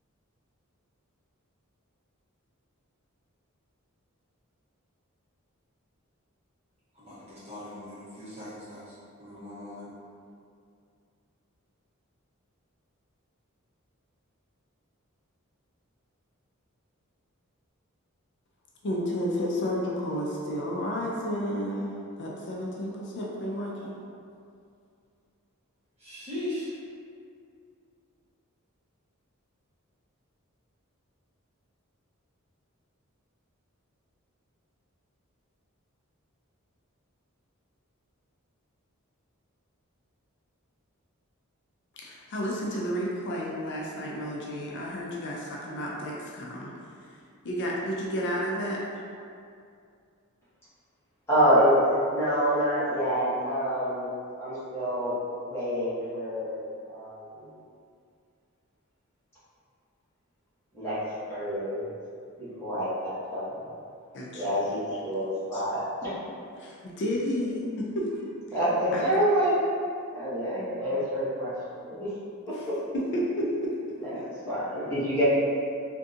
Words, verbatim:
come on, it gets started in, in a few seconds, guys. We got one moment. Intuitive Surgical is still rising, up seventeen percent pre-market. Sheesh. I listened to the replay last night, Moji. I heard you guys talking about Dexcom. You got? Did you get out of it? Oh, it, no, not yet. Um, I'm still waiting for um next earnings before I catch them. Gotcha. Yeah, he's in a good spot. Did he? I was like, oh yeah, I can answer questions. That's fine. Did you get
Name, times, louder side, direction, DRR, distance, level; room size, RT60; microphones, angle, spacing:
voice 1, 6.9-8.9 9.2-9.9 26.0-26.7, left 1 dB, 30° right, -11 dB, 1.1 m, -39 dB
voice 2, 18.8-21.9 22.2-23.9 42.0-46.7 47.4-48.8 64.1-64.6 65.5-65.6 66.6-68.1 68.9-69.1 72.5-73.7 74.1-74.2 74.7-74.8, equal, 55° left, -3 dB, 0.4 m, -31 dB
voice 3, 51.3-54.1 54.4-55.1 55.4-57.5 60.7-61.0 61.3-61.9 62.4-63.5 64.3-66.1 68.5-69.6 70.1-72.1 72.6-72.7 74.0-75.2, equal, 10° left, -12 dB, 1.1 m, -27 dB
3.7 x 2.6 x 2.4 m, 2.4 s
head